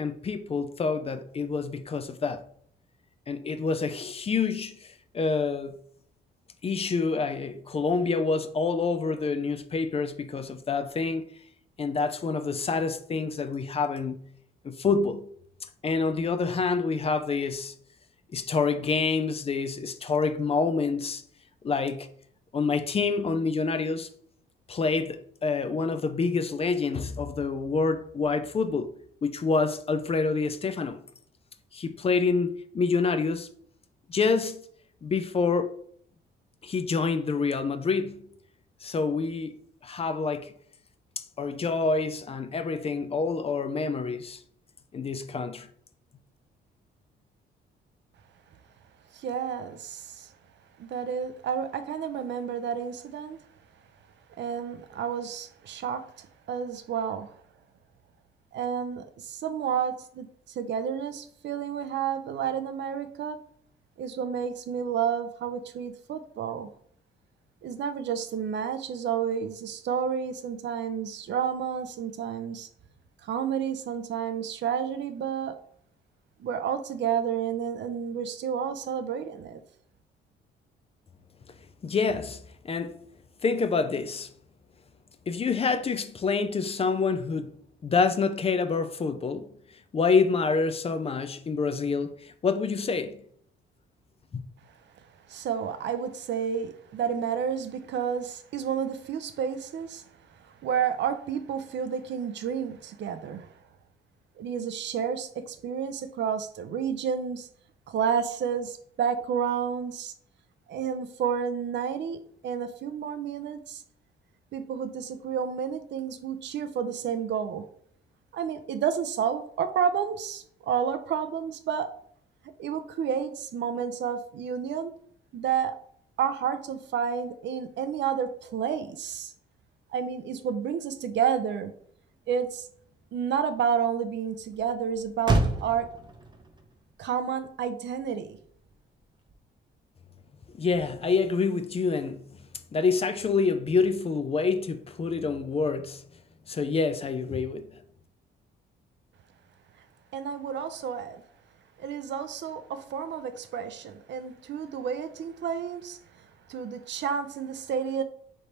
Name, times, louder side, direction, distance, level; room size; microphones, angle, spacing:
voice 1, 0.0-2.4 3.3-5.8 6.6-11.3 11.8-14.2 14.6-15.3 15.8-17.7 18.3-21.2 21.6-22.1 22.5-24.1 24.7-28.9 29.2-31.0 31.7-33.5 34.1-34.6 35.0-35.7 36.6-38.3 38.8-39.6 39.8-40.5 41.2-44.4 44.9-45.7 81.8-82.4 82.6-83.0 83.4-84.3 85.3-87.5 87.8-89.5 89.9-93.1 94.3-94.4 140.5-142.2 142.7-146.0 146.5-147.7, left 4 dB, 30° left, 0.4 m, -27 dB
voice 2, 49.1-50.3 50.8-53.4 54.4-57.3 58.5-60.3 60.6-63.4 64.0-66.7 67.6-72.7 73.2-75.5 76.4-79.6 95.3-100.0 100.6-103.5 104.4-107.5 107.9-110.1 110.7-113.8 114.5-117.7 118.3-121.9 122.6-124.9 125.3-125.7 126.2-129.3 129.9-131.7 132.3-132.7 133.1-135.9 137.0-138.4 150.1-151.2 151.8-158.0, right 7 dB, 65° right, 0.5 m, -30 dB
Motor vehicle (road), 131.5-139.8, right 2 dB, 20° right, 0.6 m, -34 dB
3.3 x 2.7 x 4.5 m
cardioid pair, 90°, 20 cm